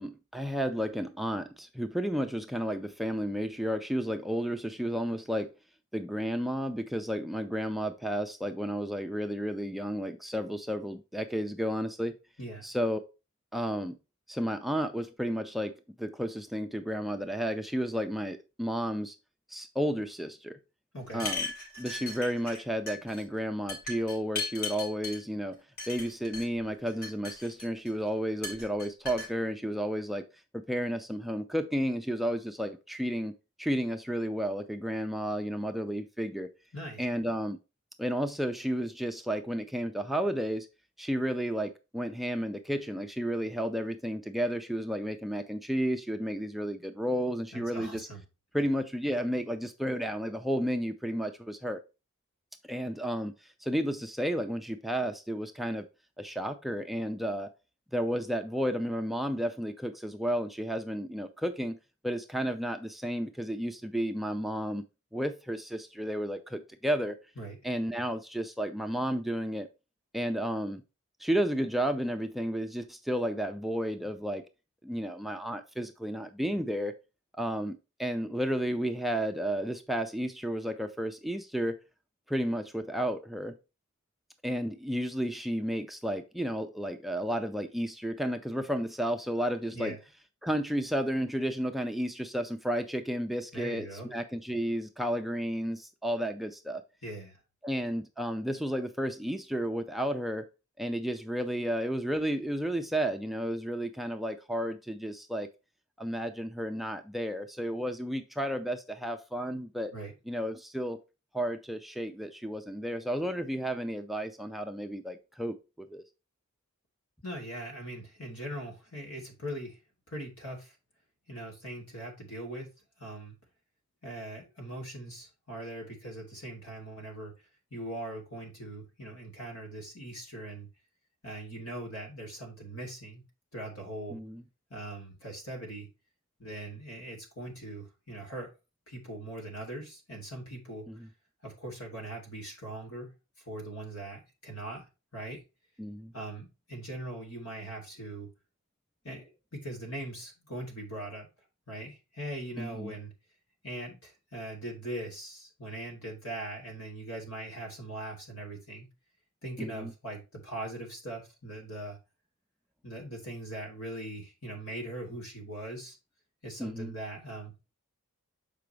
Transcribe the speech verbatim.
Mm, I had, like, an aunt who pretty much was kinda like the family matriarch. She was, like, older, so she was almost like the grandma because, like, my grandma passed, like, when I was, like, really, really young, like, several, several decades ago, honestly. Yeah. So, um, so my aunt was pretty much, like, the closest thing to grandma that I had 'cause she was, like, my mom's s older sister. Okay. Um, but she very much had that kinda grandma appeal where she would always, you know, babysit me and my cousins and my sister, and she was always we could always talk to her, and she was always, like, preparing us some home cooking, and she was always just, like, treating treating us really well, like a grandma, you know, motherly figure. Nice. And, um, and also she was just, like, when it came to holidays, she really, like, went ham in the kitchen, like, she really held everything together. She was, like, making mac and cheese, she would make these really good rolls, and she That's really just awesome. pretty much would, yeah, make, like, just throw down, like, the whole menu pretty much was her. And, um, so needless to say, like, when she passed, it was kind of a shocker, and, uh, there was that void. I mean, my mom definitely cooks as well, and she has been, you know, cooking, but it's kind of not the same because it used to be my mom with her sister, they would, like, cook together, Right. and now it's just, like, my mom doing it, and, um, she does a good job and everything, but it's just still, like, that void of, like, you know, my aunt physically not being there. Um, and literally we had, uh this past Easter was, like, our first Easter pretty much without her. And usually she makes, like, you know, like, a lot of, like, Easter kinda 'cause we're from the South, so a lot of just, Yeah. like, country Southern traditional kinda Easter stuff, some fried chicken, There you biscuits, go. mac and cheese, collard greens, all that good stuff. Yeah. And, um, this was, like, the first Easter without her, and it just really, uh, it was really it was really sad, you know, it was really kind of, like, hard to just, like, imagine her not there. So it was we tried our best to have fun, but, Right. you know, it's still hard to shake that she wasn't there. So I was wondering if you have any advice on how to maybe, like, cope with this. No, yeah, I mean, in general, i it's a pretty pretty tough, you know, thing to have to deal with. Um, uh, emotions are there because at the same time, whenever you are going to, you know, encounter this Easter and uh, you know that there's something missing throughout the whole Mhm. um, festivity, then i- it's going to, you know, hurt people more than others. And some people, Mhm. of course, are going to have to be stronger for the ones that cannot, right? Mhm. Um, in general, you might have to, eh, because the name's going to be brought up, right? Hey, you know, Mhm. when Aunt uh, did this, when Aunt did that, and then you guys might have some laughs and everything, thinking Mhm. of like the positive stuff, the the the, the things that really, you know, made her who she was, is something Mhm. that um,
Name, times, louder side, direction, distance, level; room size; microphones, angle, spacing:
voice 1, 0.0-5.5 5.9-12.1 12.6-13.0 13.5-14.0 14.3-19.2 19.5-20.6 21.1-21.5 21.8-25.6 25.9-30.2 30.5-33.3 33.6-36.5 37.0-37.6 38.0-40.7 41.0-48.1 48.5-51.8 52.7-53.3 53.6-55.8 56.2-57.5 57.9-61.8 62.0-64.8 65.1-67.2 67.6-69.7 70.1-70.8 71.2-74.4 74.8-76.9 77.4-81.8 82.3-83.5 84.4-90.0 90.4-96.8 97.6-100.4 100.8-105.5 106.0-109.9 110.3-111.0 111.3-116.0 134.1-134.4 140.9-141.1 145.8-146.1 152.6-152.9 159.6-159.9 166.6-166.9, equal, ahead, 0.4 m, -32 dB
voice 2, 20.9-21.3 36.7-37.0 47.5-48.2 67.4-67.6 89.7-90.0 93.5-94.1 97.0-97.3 109.9-110.1 117.2-119.8 120.1-120.7 121.3-123.4 124.0-127.3 127.7-130.7 131.2-133.2 133.5-134.2 134.7-135.9 136.4-138.5 138.9-140.8 141.4-143.1 143.5-144.8 145.1-145.4 146.1-148.3 149.0-151.3 151.7-153.1 153.6-158.9 159.4-162.0 162.8-166.0 166.4-167.5, right 1 dB, 80° left, 2.9 m, -41 dB
sound 1, 21.1-22.6 22.9-23.2 23.7-25.2 25.8-26.5 26.9-27.9 28.4-29.3, left 3 dB, 45° left, 3.1 m, -37 dB
6.8 x 5.1 x 3.2 m
head